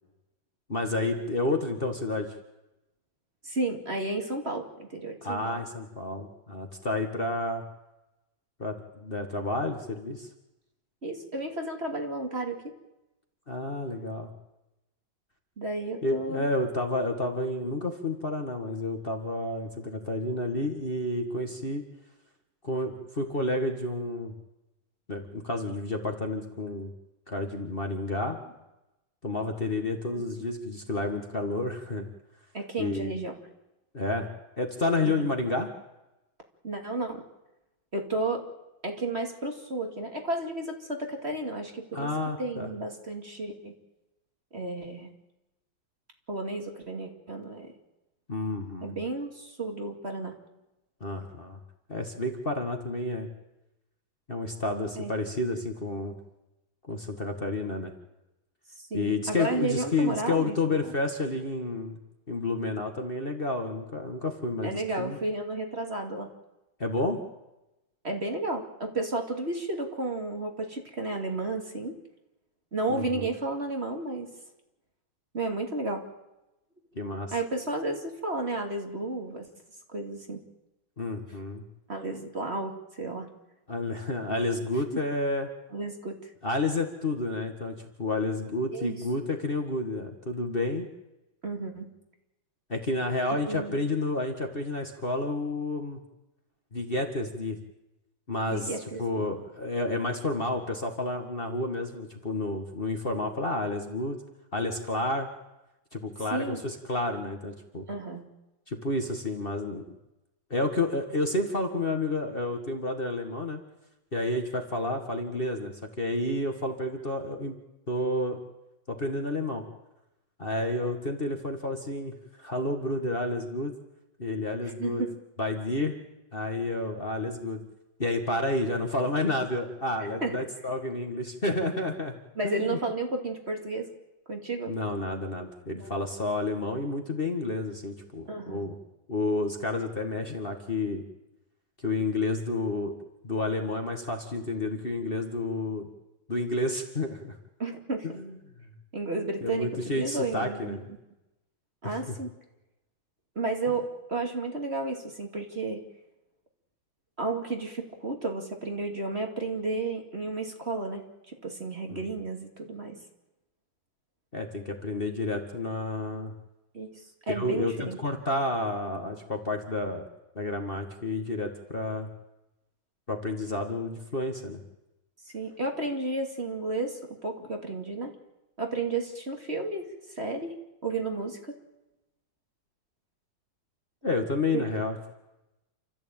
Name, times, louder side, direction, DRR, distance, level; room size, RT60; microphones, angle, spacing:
voice 1, 0.7-2.3 5.2-7.6 8.6-10.3 13.5-14.3 16.0-21.8 22.6-24.3 25.1-26.9 27.3-28.4 29.2-32.1 32.8-33.1 33.9-34.3 34.6-35.7 41.9-42.7 48.3-49.0 51.0-51.6 51.9-53.3 54.3-56.1 56.9-57.9 58.9-62.0 62.3-65.2 66.8-67.2 72.9-73.3 77.0-77.3 81.0-81.6 83.7-85.5 86.4-90.9 92.7-96.0 96.7-97.6 98.3-104.2 104.5-105.3 105.9-107.8 108.7-109.8 110.5-113.6 114.1-117.6 117.9-118.4 118.9-119.6 120.4-123.7 124.2-125.0 125.4-126.0 126.3-127.6 128.0-132.2 132.4-132.8 134.7-138.8 139.1-141.0 141.8-142.9 143.2-145.9 146.3-147.4 148.0-148.4 149.4-150.9 151.8-152.2 161.9-162.0 164.3-166.3 167.3-170.1 170.4-172.1 173.1-174.6 184.0-185.0, left 2 dB, 30° left, 4 dB, 2.0 m, -30 dB
voice 2, 3.4-5.6 11.0-12.7 15.6-16.5 30.0-30.2 32.5-33.3 35.0-35.3 36.6-37.2 37.9-38.5 38.8-42.1 42.4-43.7 44.5-45.1 46.3-47.7 48.8-50.4 55.0-55.1 58.8-60.6 60.8-60.9 64.6-66.3 68.0-72.0 72.7-74.3 75.3-76.1 77.3-79.5 79.9-80.4 81.9-83.3 85.7-86.3 88.7-89.0 91.4-91.9 93.4-93.8 98.5-99.3 106.3-106.6 107.9-108.3 124.8-125.1 128.7-128.9 130.0-130.4 132.4-133.9 134.3-134.7 135.7-135.9 138.3-138.6 147.6-148.2 148.9-150.8 151.8-152.3 153.4-155.8 157.2-163.0 166.7-168.0 175.2-178.1 178.6-180.5 180.8-181.6 184.5-184.6, right 2 dB, 30° right, 3 dB, 2.6 m, -32 dB
29.0 x 14.0 x 9.0 m, 0.95 s
omnidirectional pair, 2.1 m